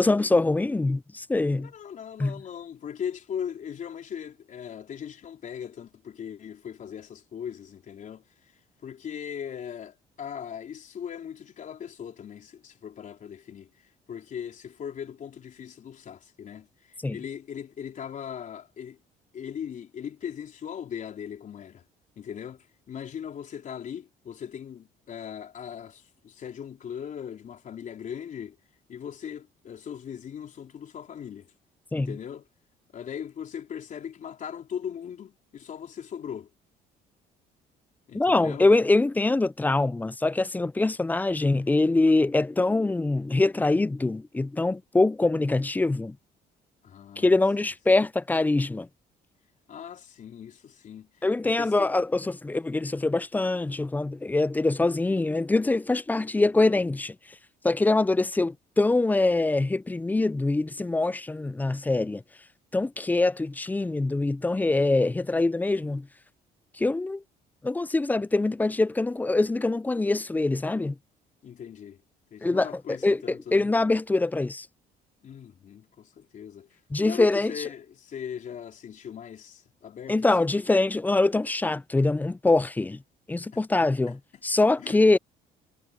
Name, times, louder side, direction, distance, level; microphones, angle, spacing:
voice 1, 0.0-1.7 2.2-2.4 17.0-17.2 31.9-32.2 38.1-46.2 47.2-48.9 51.2-57.2 57.6-62.2 62.7-66.1 66.8-67.2 67.6-71.0 72.4-74.7 76.9-77.5 80.1-83.0 83.3-85.2, left 2 dB, 10° left, 0.4 m, -24 dB
voice 2, 1.6-8.5 8.8-13.7 14.1-19.0 19.3-21.8 22.2-28.6 28.9-31.5 31.9-32.5 32.9-36.5 38.1-38.7 46.8-47.4 49.7-51.9 71.4-72.0 72.3-73.7 75.2-76.7 77.0-80.6 84.8-85.0, left 8 dB, 50° left, 4.0 m, -39 dB
cardioid pair, 110°, 17 cm